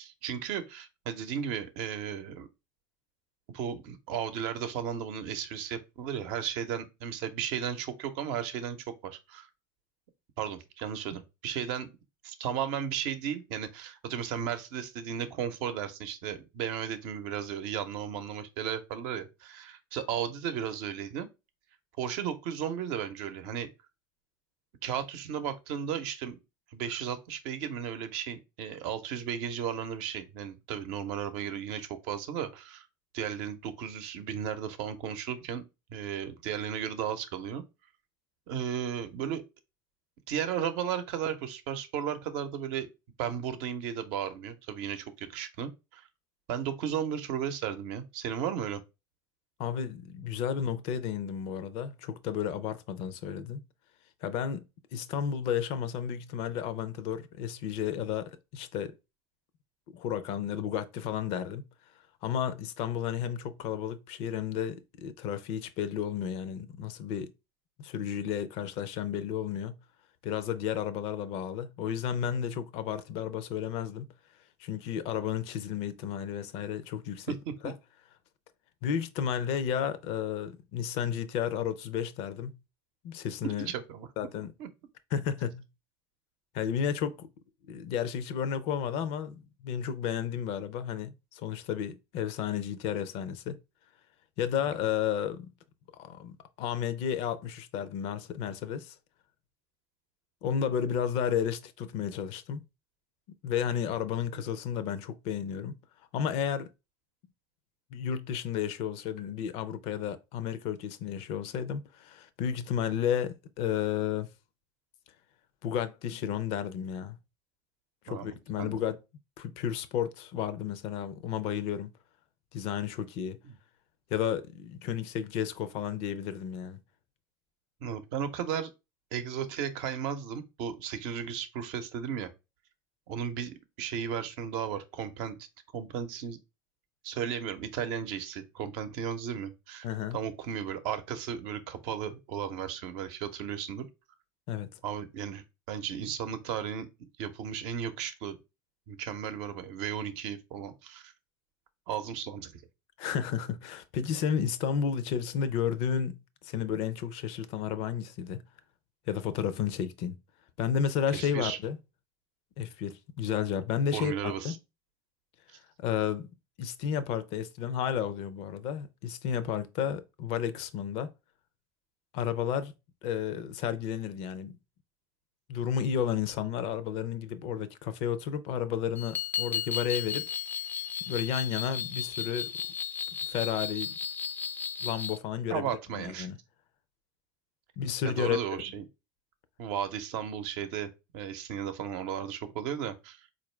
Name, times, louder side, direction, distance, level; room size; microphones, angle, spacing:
voice 1, 0.0-2.5 3.5-8.8 9.0-9.5 10.4-11.9 12.2-21.3 22.0-23.7 24.8-26.4 26.7-32.9 33.1-35.6 35.9-37.6 38.5-39.4 40.3-42.9 43.2-46.0 46.5-48.8 77.3-77.5 83.4-84.1 84.6-84.7 118.1-118.8 123.5-123.6 127.8-128.7 129.1-132.3 133.1-135.5 135.7-136.4 137.0-139.9 140.1-143.9 144.8-146.9 147.2-148.4 148.9-151.1 151.9-152.6 161.1-161.6 163.9-164.6 185.5-186.3 188.0-188.8 189.6-193.3, right 8 dB, 75° right, 0.7 m, -35 dB
voice 2, 49.6-53.6 54.2-54.6 54.9-59.0 59.9-61.6 62.2-67.3 67.8-69.7 70.2-74.1 74.6-77.4 77.6-77.7 78.8-82.5 83.0-83.7 84.2-84.5 85.1-85.6 86.5-87.3 87.7-93.6 94.4-95.5 96.0-99.0 100.4-102.6 103.4-105.7 106.1-106.7 107.9-114.3 115.6-117.2 118.0-119.0 119.4-121.9 122.5-123.4 124.1-126.8 139.8-140.2 144.5-144.7 153.0-158.4 159.1-160.2 160.6-161.8 162.6-164.6 165.8-166.3 166.6-171.1 172.1-172.7 173.0-174.6 175.5-180.3 181.1-182.5 183.3-184.0 184.8-186.4 187.8-188.4, left 8 dB, 65° left, 0.6 m, -32 dB
sound 1, 179.0-185.2, left 8 dB, 15° left, 0.3 m, -34 dB
4.2 x 2.6 x 3.2 m
hypercardioid pair, 80°, 11 cm